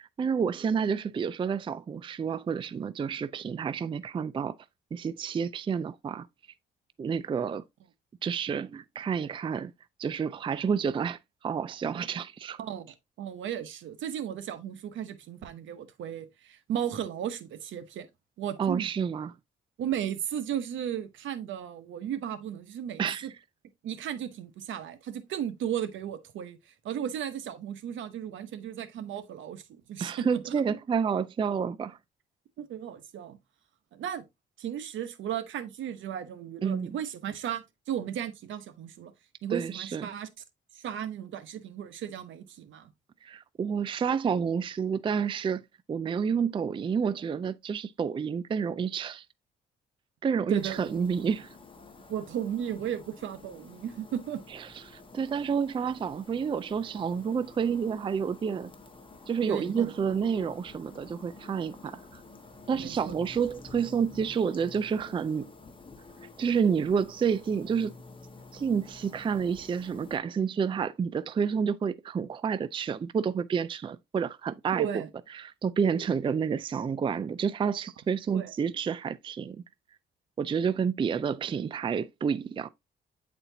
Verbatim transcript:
但是我现在就是比如说在小红书啊，或者什么就是平台上面看到那些切片的话，那个就是看一看，就是还是会觉得哎，好好笑这样子。哦哦，我也是。最近我的小红书开始频繁的给我推猫和老鼠的切片，我哦，嗯，是吗？我每一次就是看的我欲罢不能，就是每一次一看就停不下来，他就更多的给我推，导致我现在在小红书上就是完全就是在看猫和老鼠，就是这也太好笑了吧？就很好笑。那平时除了看剧之外，这种娱乐，你会嗯，喜欢刷？就我们既然提到小红书了，你会对，喜欢是。刷刷那种短视频或者社交媒体吗？我刷小红书，但是我没有用抖音，我觉得就是抖音更容易沉，更容易对的，沉迷。我同意，我也不刷抖音。对，但是会刷小红书，因为有时候小红书会推一些还有点就是有意思的内容什么的，就会看一看。但是没错，小红书推送机制，我觉得就是很，就是你如果最近就是近期看了一些什么感兴趣的，它你的推送就会很快的全部都会变成，或者很大一部对分都变成跟那个相关的，就它的推送对。机制还挺，我觉得就跟别的平台不一样。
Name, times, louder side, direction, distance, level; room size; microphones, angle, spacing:
voice 1, 0.0-4.6 4.9-6.3 7.0-7.6 8.2-9.7 10.0-12.6 18.6-19.3 23.0-23.3 30.0-32.0 36.6-37.0 39.5-40.1 43.2-45.6 45.9-49.2 50.2-51.5 54.5-58.7 59.3-62.2 62.7-65.5 66.4-67.9 68.5-75.0 75.3-79.6 80.4-82.7, right 6 dB, 25° right, 0.4 m, -29 dB
voice 2, 12.6-18.1 18.4-18.9 19.8-23.3 23.8-26.6 26.8-30.5 32.6-33.4 33.9-34.2 34.6-39.1 39.4-40.3 40.7-42.9 50.5-50.8 52.1-54.4 59.5-59.9 62.8-62.9 74.7-75.1 78.3-78.5, right 10 dB, 75° right, 1.0 m, -35 dB
sound 1, 50.6-70.2, left 3 dB, 25° left, 1.3 m, -50 dB
8.9 x 4.3 x 2.8 m
cardioid pair, 90°, 20 cm